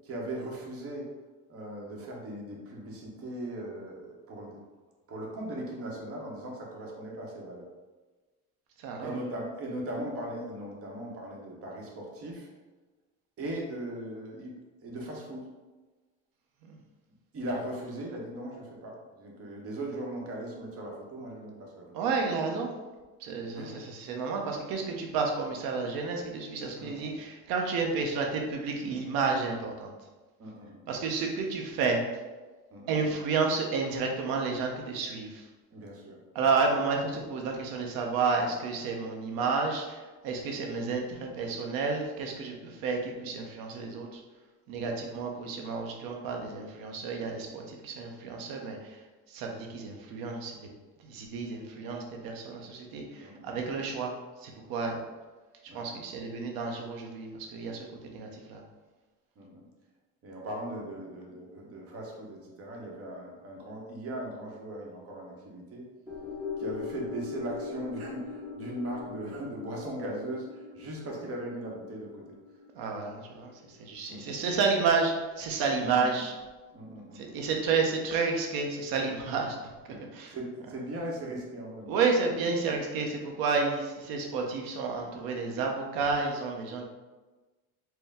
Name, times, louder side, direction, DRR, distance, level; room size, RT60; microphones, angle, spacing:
voice 1, 0.0-1.1 1.5-4.6 5.1-7.7 9.0-12.5 13.4-15.5 17.3-22.0 23.5-23.8 26.7-27.0 30.4-30.9 32.7-33.1 35.7-36.5 44.8-45.0 53.2-53.5 55.7-55.8 59.4-59.7 60.2-65.9 66.6-72.3 74.1-74.2 76.7-77.3 79.9-81.9 82.3-82.4, right 1 dB, 40° right, -1 dB, 0.9 m, -39 dB
voice 2, 8.8-9.2 16.6-16.8 21.9-22.7 23.2-29.9 30.9-32.1 32.9-35.5 36.3-44.2 44.7-49.0 49.3-50.7 51.0-55.0 55.7-58.6 72.8-76.3 77.1-79.6 80.1-80.4 81.9-86.9, right 4 dB, 75° right, 2 dB, 0.8 m, -31 dB
sound 1, 66.1-74.5 74.8-74.9, left 5 dB, 5° right, 1.3 m, -41 dB
4.4 x 2.2 x 3.5 m, 1.2 s
cardioid pair, 135°, 36 cm